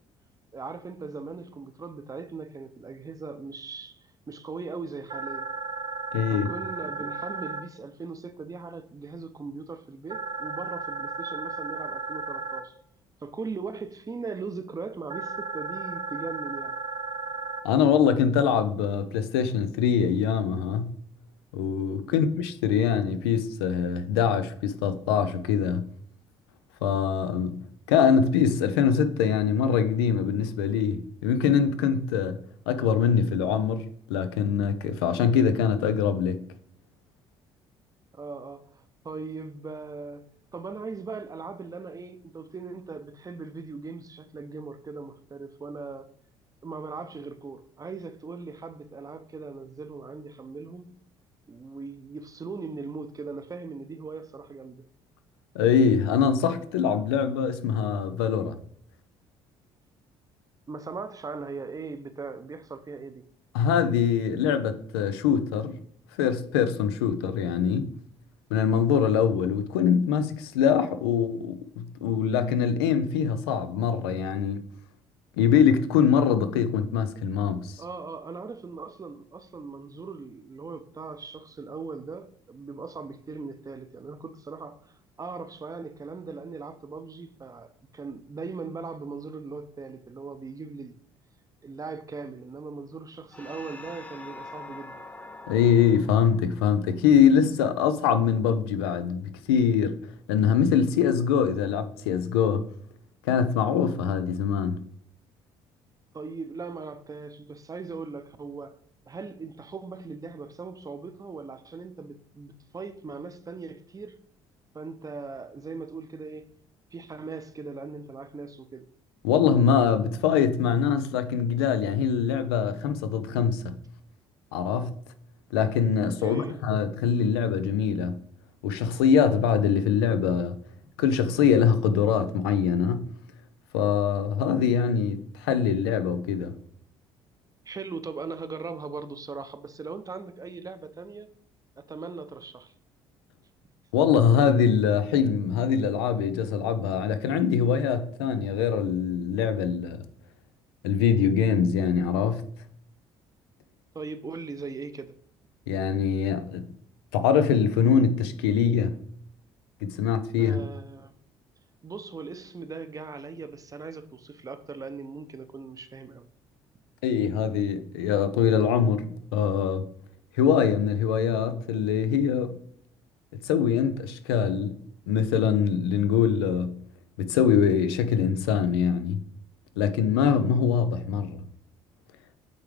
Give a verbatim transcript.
عارف انت زمان الكمبيوترات بتاعتنا كانت الأجهزة مش مش قوية قوي زي حاليا. اكيد. فكنا بنحمل بيس ألفين وستة دي على جهاز الكمبيوتر في البيت، وبره في البلاي ستيشن مثلا نلعب ألفين وتلتاشر. فكل واحد فينا له ذكريات مع بيس ستة دي تجنن يعني. انا والله كنت العب بلاي ستيشن ثلاثة ايامها، وكنت مشتري يعني بيس احد عشر وبيس ثلاثة عشر وكذا. فكانت بيس ألفين وستة يعني مرة قديمة بالنسبة لي. يمكن انت كنت اكبر مني في العمر، لكن ك- فعشان كذا كانت اقرب لك. اه اه. طيب آه، طب انا عايز بقى الالعاب اللي انا ايه، انت قلت لي ان انت بتحب الفيديو جيمز، شكلك جيمر كده محترف، وانا ما بلعبش غير كورة. عايزك تقول لي حبة العاب كده انزلهم عندي احملهم ويفصلوني من المود كده. انا فاهم ان دي هواية الصراحة جامدة. اي، انا انصحك تلعب لعبة اسمها فالورا. ما سمعتش عنها، هي ايه بتاع بيحصل فيها ايه دي؟ هذه لعبة شوتر، فيرست بيرسون شوتر يعني، من المنظور الأول، وتكون أنت ماسك سلاح و... ولكن الإيم فيها صعب مرة يعني، يبيلك تكون مرة دقيق وأنت ماسك الماوس. اه اه، انا عارف ان اصلا اصلا منظور اللي هو بتاع الشخص الاول ده بيبقى اصعب بكتير من التالت. يعني انا كنت صراحة اعرف شوية عن الكلام ده لاني لعبت بابجي، فكان دايما بلعب بمنظور اللي هو التالت اللي هو بيجيب لي اللاعب كامل، انما منظور الشخص الاول ده كان بيبقى صعب جدا. اي اي، فهمتك فهمتك. هي لسه اصعب من ببجي بعد بكثير، لانها مثل سي اس جو. اذا لعبت سي اس جو كانت معروفة هذه زمان. طيب لا، ما لعبتهاش، بس عايز اقول لك، هو هل انت حبك للعبة بسبب صعوبتها، ولا عشان انت بت- بتفايت مع ناس تانية كتير، فانت زي ما تقول كده ايه، في حماس كده لان انت معاك ناس وكده؟ والله ما بتفايت مع ناس لكن قلال يعني، هي اللعبة خمسة ضد خمسة، عرفت؟ لكن اوكي. صعوبتها تخلي اللعبة جميلة. والشخصيات بعد اللي في اللعبة، كل شخصية لها قدرات معينة، فهذه يعني تحلي اللعبة وكذا. حلو، طب انا هجربها برضو الصراحة، بس لو انت عندك اي لعبة تانية اتمنى ترشح لي. والله هذه الحين هذه الألعاب اللي جالس ألعبها، لكن عندي هوايات ثانية غير اللعبة ال- الفيديو جيمز يعني، عرفت؟ طيب قول لي زي ايه كده. يعني تعرف الفنون التشكيلية؟ قد سمعت فيها؟ آه، بص هو الاسم ده جه عليا، بس انا عايزك توصف لي اكتر لاني ممكن اكون مش فاهم قوي. اي، هذه يا طويل العمر آه هواية من الهوايات اللي هي تسوي انت اشكال، مثلا لنقول آه بتسوي شكل انسان يعني، لكن ما ما هو واضح مرة.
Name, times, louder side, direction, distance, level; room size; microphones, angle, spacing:
voice 1, 0.5-5.5 6.3-12.8 13.2-16.8 22.0-22.3 38.1-40.3 40.5-46.1 46.6-50.9 51.5-54.9 60.7-63.2 77.8-91.0 91.6-95.0 106.1-108.8 109.1-114.2 114.7-116.5 116.9-118.9 126.2-126.6 137.7-141.3 141.8-142.7 153.9-155.1 160.4-161.1 161.8-166.3, right 4 dB, 30° right, 0.7 m, -39 dB
sound 1, 5.1-7.6 10.1-12.6 15.1-17.6, right 4 dB, 55° right, 1.1 m, -34 dB
voice 2, 6.1-6.5 17.6-21.0 21.5-25.9 26.8-32.4 32.7-36.4 55.5-58.6 63.5-65.8 66.2-67.9 68.5-74.6 75.4-77.8 95.5-100.0 100.3-102.7 103.2-104.9 119.2-123.7 124.5-124.9 125.5-128.2 128.6-130.5 131.0-133.1 133.7-136.6 143.9-150.0 150.8-152.5 155.7-156.7 157.1-159.0 159.8-160.6 167.0-169.8 170.4-172.6 173.4-174.8 175.1-176.8 177.2-179.2 179.8-181.4, left 7 dB, 90° left, 0.5 m, -23 dB
sound 2, 93.3-98.1, left 3 dB, 10° left, 0.7 m, -45 dB
8.1 x 3.5 x 3.3 m
hypercardioid pair, 60°, 13 cm